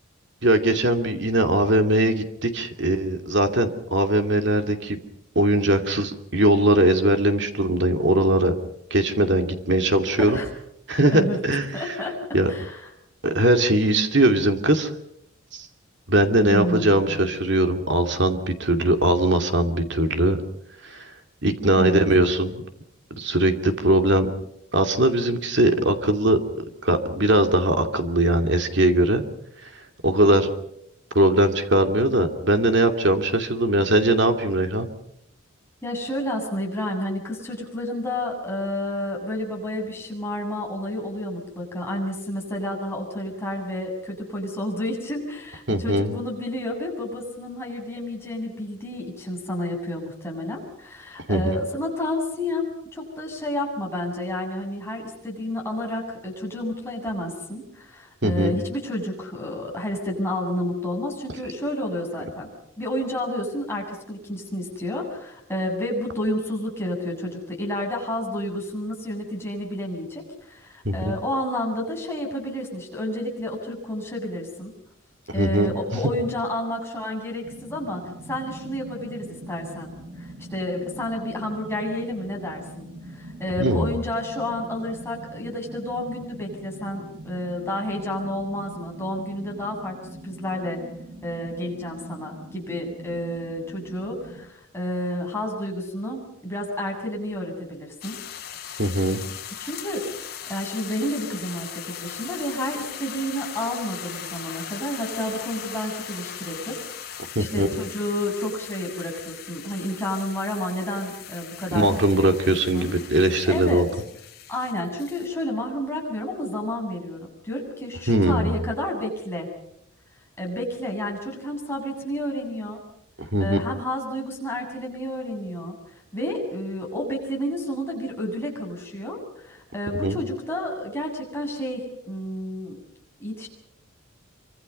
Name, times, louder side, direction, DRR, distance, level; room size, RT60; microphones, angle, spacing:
voice 1, 0.4-5.0 5.3-8.6 8.9-10.4 10.9-11.9 12.3-12.5 13.2-14.9 15.5-15.7 16.1-20.4 20.8-21.1 21.4-22.6 23.2-24.3 24.7-29.2 30.0-30.5 31.1-34.9 45.7-46.1 51.3-51.5 58.2-58.6 70.8-71.2 75.3-75.7 83.6-83.9 98.8-99.2 107.3-107.7 111.7-113.9 118.1-118.5 123.3-123.6 130.0-130.2, right 1 dB, 60° right, 6 dB, 2.6 m, -20 dB
voice 2, 10.2-10.5 11.1-11.4 11.7-12.2 12.5-12.9 16.4-17.2 21.8-22.0 35.8-62.5 62.8-74.7 75.3-79.9 80.2-90.0 90.2-90.8 91.2-98.2 99.6-111.9 112.1-112.9 113.5-113.9 114.5-119.5 120.4-122.8 123.4-132.8 133.2-133.5, left 1 dB, 10° left, -1 dB, 7.7 m, -30 dB
sound 1, 77.4-94.4, right 1 dB, 75° right, 6.8 m, -42 dB
sound 2, 98.0-115.3, left 9 dB, 50° left, 4.2 m, -39 dB
27.0 x 25.0 x 5.6 m, 0.76 s
head